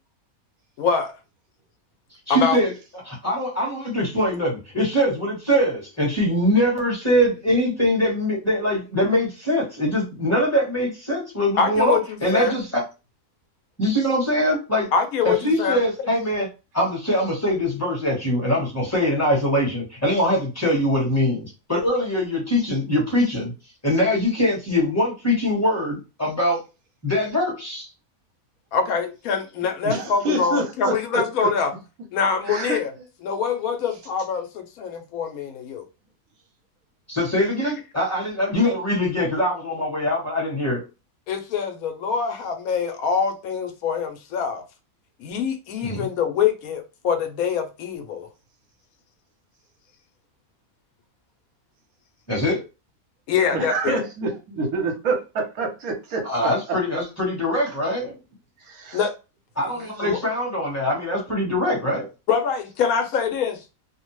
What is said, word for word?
What? She About... said, I don't, I don't have to explain nothing. It says what it says. And she never said anything that, that like that made sense. It just, none of that made sense. What I get what you're saying. And that just, I, you see what I'm saying? Like, I get what you're saying. She says, hey man, I'm gonna say, I'm gonna say this verse at you, and I'm just gonna say it in isolation, and I don't have to tell you what it means. But earlier you're teaching, you're preaching, and now you can't see one preaching word about that verse. Okay, can let's focus on. Can we let's go there now, Munir? No, what what does Proverbs sixteen and four mean to you? So say it again. I, I didn't. You didn't read it again because I was on my way out, but I didn't hear it. It says, "The Lord hath made all things for Himself. Ye even mm-hmm. the wicked for the day of evil." That's it? Yeah, that's it. uh, that's pretty that's pretty direct, right? No, I don't want to expound on that. I mean, that's pretty direct, right? Right, right. Can I say this?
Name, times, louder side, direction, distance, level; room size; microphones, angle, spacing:
voice 1, 0.8-1.1 2.3-2.6 11.6-12.5 14.9-15.8 28.7-31.7 32.1-32.9 33.2-35.8 41.3-44.6 45.2-48.3 53.3-54.0 58.9-59.1 60.0-60.2 62.3-63.6, left 6 dB, 80° left, 1.0 m, -24 dB
voice 2, 2.3-2.7 3.0-12.8 13.8-14.9 15.2-16.5 16.7-23.5 23.8-26.6 27.0-27.9 37.1-40.8 45.8-46.1 52.3-52.6 56.2-58.1 59.6-62.1, left 1 dB, 10° left, 1.1 m, -22 dB
voice 3, 29.8-31.5 32.5-32.8 53.5-56.8 58.6-59.0, right 3 dB, 80° right, 1.2 m, -27 dB
2.7 x 2.0 x 3.0 m
omnidirectional pair, 1.5 m